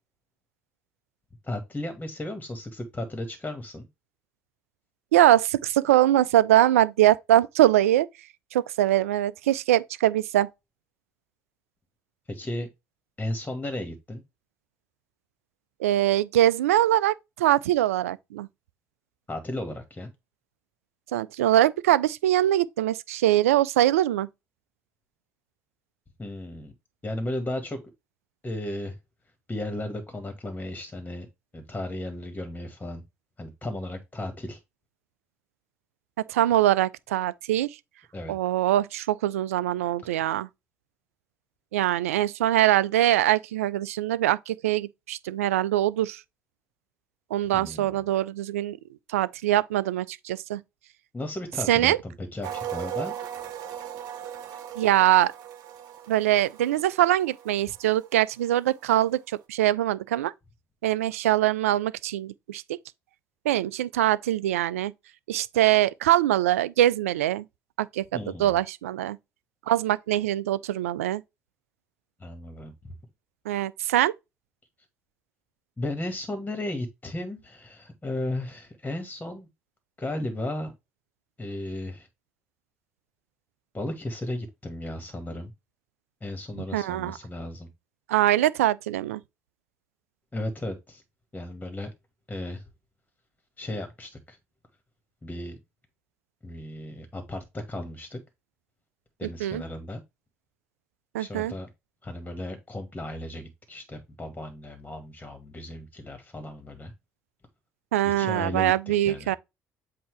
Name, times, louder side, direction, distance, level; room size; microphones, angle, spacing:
voice 1, 1.4-3.9 12.3-12.7 13.2-14.2 19.3-20.1 26.2-26.7 27.0-27.8 28.4-29.0 29.5-31.3 31.5-33.0 33.4-34.6 38.1-38.4 47.5-48.0 51.1-53.1 68.1-68.6 72.2-72.7 75.8-79.5 80.0-80.7 81.4-82.1 83.7-85.5 86.2-87.7 90.3-91.0 91.3-91.9 92.3-92.6 93.6-94.4 95.2-95.6 96.4-98.2 99.2-100.0 101.2-101.7 102.0-106.9 108.0-108.7 109.0-109.3, left 1 dB, 20° left, 1.8 m, -35 dB
voice 2, 5.1-8.1 8.5-10.5 15.8-18.5 21.1-24.3 36.3-37.8 38.3-40.5 41.7-46.2 47.3-48.8 49.1-50.6 51.7-52.0 54.8-55.3 56.1-60.3 60.8-62.8 63.4-64.9 65.3-67.4 67.8-69.2 69.7-71.2 73.5-74.1 86.7-87.2 88.1-89.2 99.2-99.6 101.1-101.5 107.9-109.4, right 13 dB, 85° right, 0.4 m, -23 dB
sound 1, 52.4-58.4 58.7-58.9, right 9 dB, 65° right, 1.0 m, -38 dB
7.8 x 2.8 x 4.7 m
hypercardioid pair, 55°, 7 cm